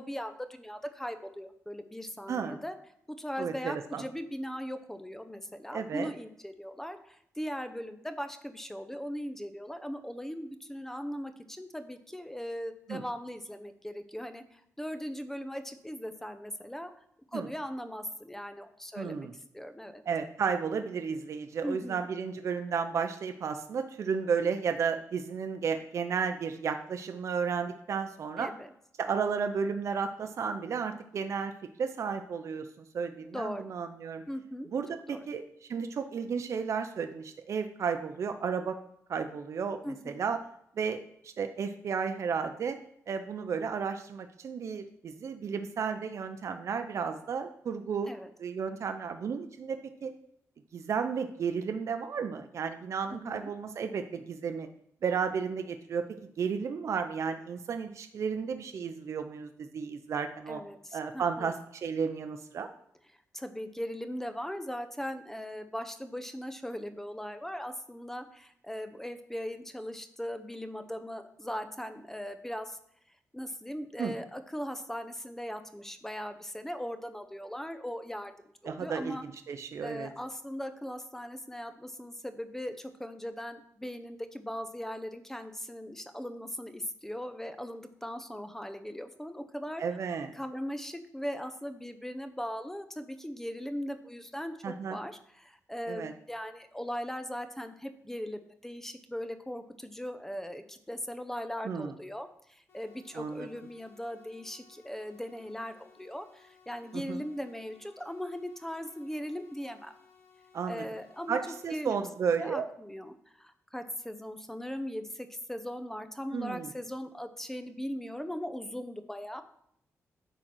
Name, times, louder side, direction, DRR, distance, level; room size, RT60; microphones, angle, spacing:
voice 1, 0.0-2.8 3.1-16.9 17.3-19.3 19.5-20.0 21.6-22.0 28.4-28.7 33.3-33.7 34.3-34.7 35.1-35.3 39.8-40.2 48.1-48.3 53.1-53.5 60.5-61.5 63.3-72.8 73.3-78.3 78.6-79.2 79.8-89.8 90.4-109.9 110.7-111.4 111.7-112.0 112.4-119.4, equal, 5° left, 9 dB, 0.7 m, -39 dB
voice 2, 2.3-2.6 3.4-4.0 5.7-6.1 12.9-13.0 17.3-17.5 19.0-19.3 20.1-28.5 29.0-31.5 31.8-34.2 34.7-38.8 39.1-40.4 40.8-42.8 43.1-48.1 48.4-50.1 50.7-54.7 55.0-56.1 56.4-60.6 60.9-62.7 74.0-74.1 78.6-80.1 89.8-90.3 94.6-95.0 95.9-96.1 101.6-101.9 103.1-103.5 106.9-107.2 110.5-110.9 111.3-112.6 116.3-116.7, right 6 dB, 60° right, 7 dB, 0.5 m, -33 dB
sound 1, 102.7-111.7, left 6 dB, 55° left, 2.4 m, -61 dB
10.0 x 3.9 x 6.1 m, 0.72 s
wide cardioid pair, 115°, 6 cm